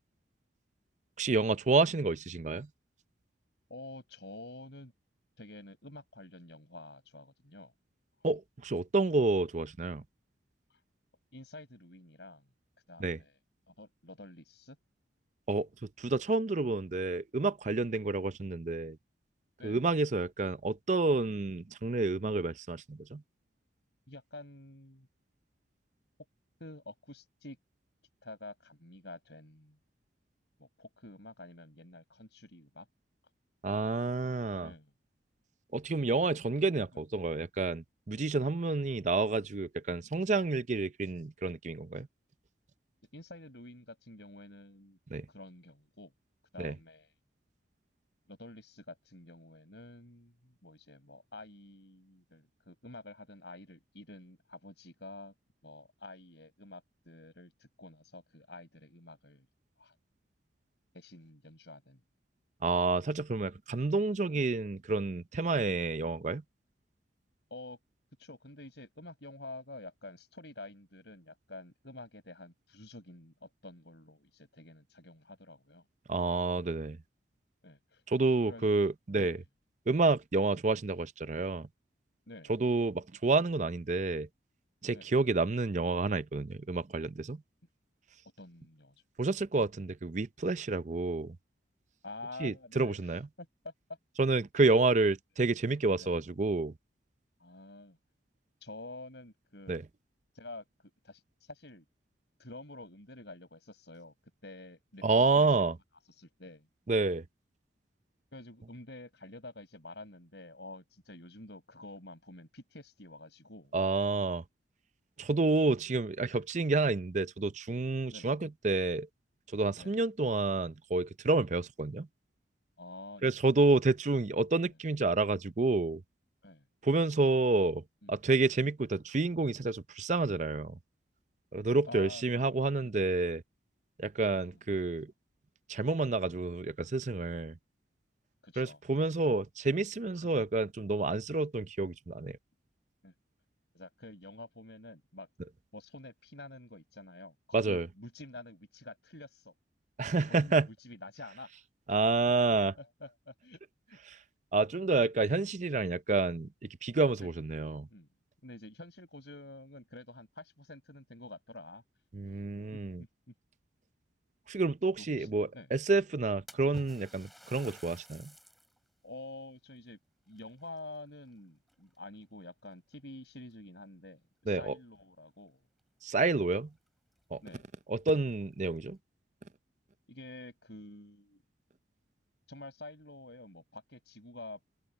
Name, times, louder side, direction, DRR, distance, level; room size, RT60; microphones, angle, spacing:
voice 1, 1.2-2.7 8.2-10.0 13.0-13.2 15.5-15.7 16.0-19.0 19.6-23.2 33.6-34.7 35.7-42.1 45.1-45.3 46.6-46.8 62.6-66.4 76.1-77.0 78.1-79.4 79.9-81.7 82.5-84.3 84.8-87.4 89.2-91.4 92.4-93.2 94.2-96.7 99.7-99.8 105.0-105.7 106.9-107.2 113.7-114.4 115.2-119.1 119.5-122.1 123.2-126.0 126.8-130.8 131.5-133.4 134.0-135.1 135.7-137.5 138.6-142.4 147.5-147.9 150.0-150.7 151.9-152.7 154.1-154.2 154.5-157.9 162.1-163.0 164.5-168.3 174.5-174.7 176.0-176.7 177.3-177.4 177.9-179.0, right 3 dB, 40° right, 0.5 m, -29 dB
voice 2, 3.7-4.9 5.4-7.7 10.7-10.8 11.3-12.5 12.9-13.4 13.7-14.8 19.6-19.8 21.2-21.4 24.1-25.1 26.6-27.6 28.2-29.8 30.6-32.9 34.6-34.9 36.4-36.5 36.9-37.0 40.2-40.4 43.1-45.0 45.3-46.1 46.5-47.1 48.3-55.3 55.6-59.5 59.8-60.0 60.9-62.0 64.3-64.5 67.5-67.8 68.2-75.8 77.6-78.0 78.5-78.7 79.1-79.4 82.3-82.5 84.9-85.2 88.4-88.9 92.0-93.7 94.8-95.0 96.0-96.2 97.4-98.0 98.6-99.8 100.3-100.6 101.0-101.8 102.4-104.1 104.4-105.7 106.1-106.7 108.3-113.8 116.3-116.4 118.1-118.3 119.8-120.0 122.8-123.4 126.4-126.6 128.0-128.1 131.9-132.4 134.3-134.8 138.4-138.8 140.2-140.4 143.0-143.1 143.7-145.3 145.7-149.5 150.2-151.6 152.8-153.6 153.9-154.0 155.7-155.9 157.2-157.3 157.9-158.1 158.4-161.8 162.7-163.3 165.0-165.7 169.0-170.0 170.3-175.7 177.4-177.7 180.1-181.4 182.5-184.6, left 2 dB, 65° left, 5.7 m, -49 dB
Splash splatter, 166.5-168.8 169.3-169.4 170.3-171.3 171.7-172.1 172.9-173.0 173.5-173.6 175.8-175.9 176.2-176.3 176.9-177.0 177.4-177.5 178.2-178.8, equal, ahead, 7.3 m, -53 dB
open air
head